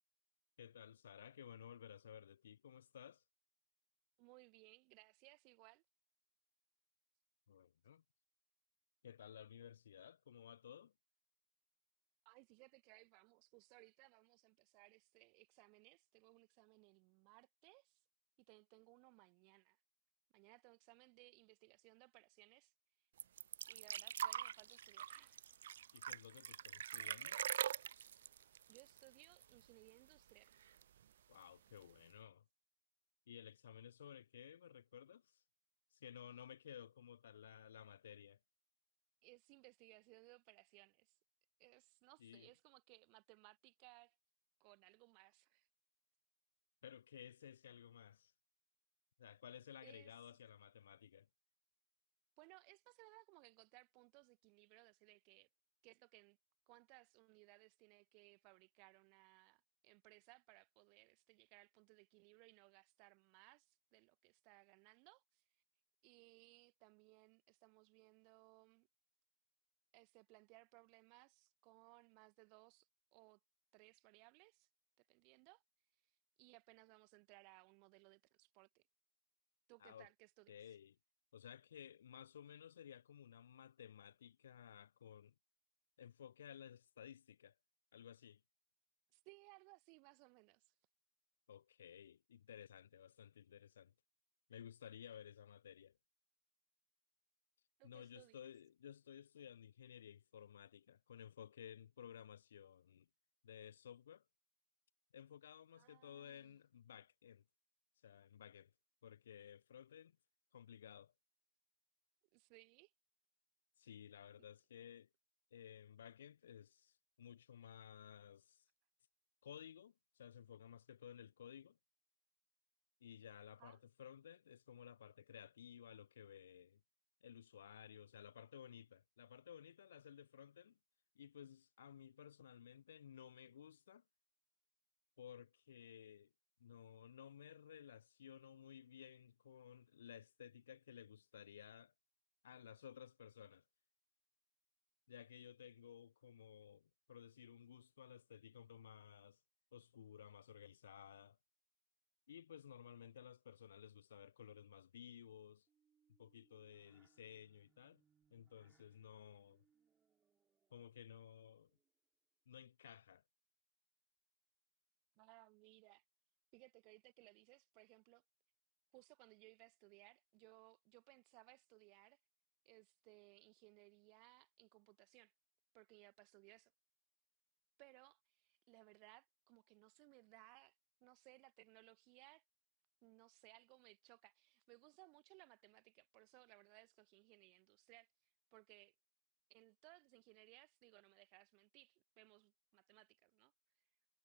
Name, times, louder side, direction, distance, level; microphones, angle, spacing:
voice 1, 0.6-3.2 7.5-8.0 9.0-10.9 25.9-27.4 31.3-32.5 33.3-35.4 35.9-38.4 42.2-42.5 46.8-48.3 49.2-51.3 79.8-80.1 80.5-81.0 81.3-85.3 86.0-87.5 87.9-88.4 91.5-93.9 94.5-96.0 97.8-103.1 103.4-104.2 105.1-107.4 108.0-108.7 109.0-110.2 110.5-111.1 113.8-115.1 115.5-118.6 119.4-121.8 123.0-126.8 127.2-130.8 131.1-134.0 135.2-136.3 136.6-141.9 142.4-143.6 145.1-149.4 149.7-151.4 152.3-155.7 156.2-158.0 158.3-159.6 160.7-161.7 162.5-163.2, left 9 dB, 65° left, 0.7 m, -57 dB
voice 2, 4.2-5.8 12.2-18.0 18.5-19.8 20.3-22.7 23.7-25.4 28.7-30.6 39.2-41.2 41.6-44.2 44.6-45.7 49.8-50.1 52.4-55.5 55.8-56.4 56.7-65.4 66.0-68.9 69.9-73.4 73.7-74.7 75.0-75.6 76.4-78.8 79.7-80.6 89.1-90.7 97.8-98.4 105.7-106.6 112.3-112.9 114.4-114.5 123.6-123.8 165.2-166.0 166.5-168.2 168.9-172.2 172.6-175.3 175.7-176.7 177.8-180.7 181.0-182.4 183.0-188.1 188.5-188.9 189.5-193.5, right 38 dB, 45° right, 1.2 m, -65 dB
sound 1, 23.2-29.6 29.9-30.0 30.3-31.0 31.8-31.9, right 10 dB, 65° right, 0.3 m, -43 dB
sound 2, 155.7-162.1, right 7 dB, 20° right, 4.3 m, -80 dB
figure-of-eight pair, 90°, 0 cm